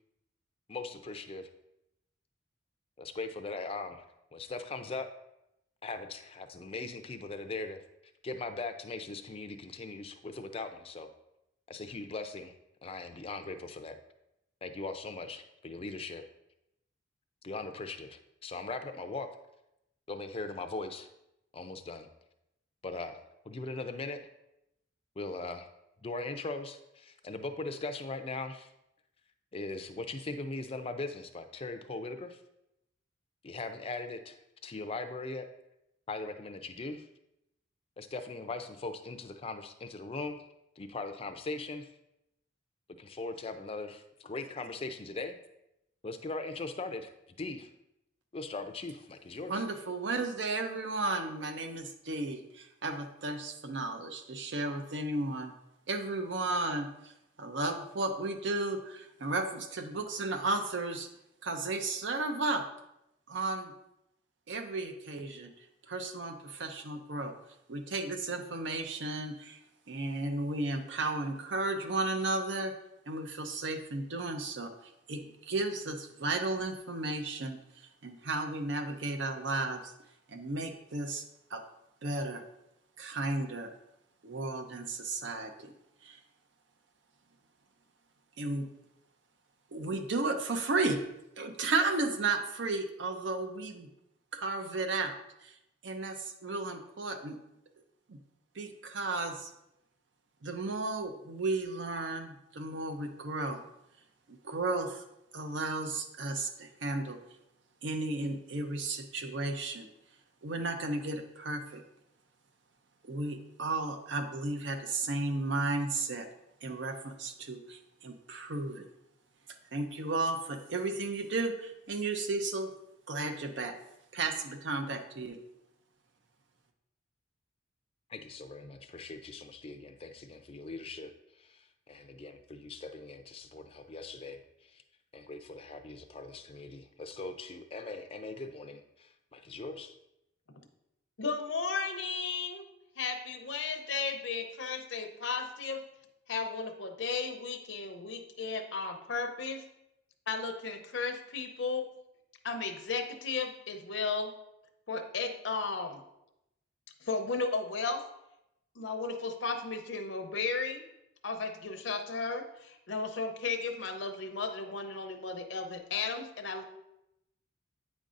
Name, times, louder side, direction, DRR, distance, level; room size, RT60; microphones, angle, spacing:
voice 1, 0.7-1.5 3.0-5.1 5.8-7.8 8.2-11.1 11.7-12.5 12.8-14.0 14.6-16.2 17.4-19.3 20.1-21.1 21.5-22.1 22.8-24.3 25.2-25.7 26.0-28.7 29.5-32.4 33.4-35.5 36.1-37.1 38.0-40.4 40.8-41.9 43.0-45.4 46.0-47.7 48.3-49.6 128.1-134.8 135.1-140.0, left 3 dB, 30° left, 7 dB, 0.4 m, -40 dB
voice 2, 49.5-55.5 55.9-57.1 57.4-61.1 61.4-62.6 63.3-63.7 64.5-65.5 65.9-67.3 67.7-69.6 69.9-72.7 73.1-77.6 78.0-79.9 80.3-81.2 81.5-81.6 82.0-82.4 83.0-83.7 84.2-85.7 86.0-86.2 88.4-88.7 89.7-91.0 91.4-93.9 94.3-95.2 95.4-95.5 95.8-97.4 98.1-98.2 98.6-99.5 100.4-103.6 104.3-105.0 105.3-107.2 107.8-109.9 110.4-111.8 113.1-116.3 116.6-118.9 119.7-122.7 123.1-123.8 124.1-125.4, right 2 dB, 70° right, 6 dB, 0.6 m, -34 dB
voice 3, 141.2-142.6 143.0-145.8 146.3-149.6 150.3-151.9 152.4-154.3 154.9-156.0 157.0-158.0 158.8-160.8 161.2-166.6, left 4 dB, 80° left, 7 dB, 0.7 m, -34 dB
8.4 x 5.3 x 2.5 m, 0.85 s
head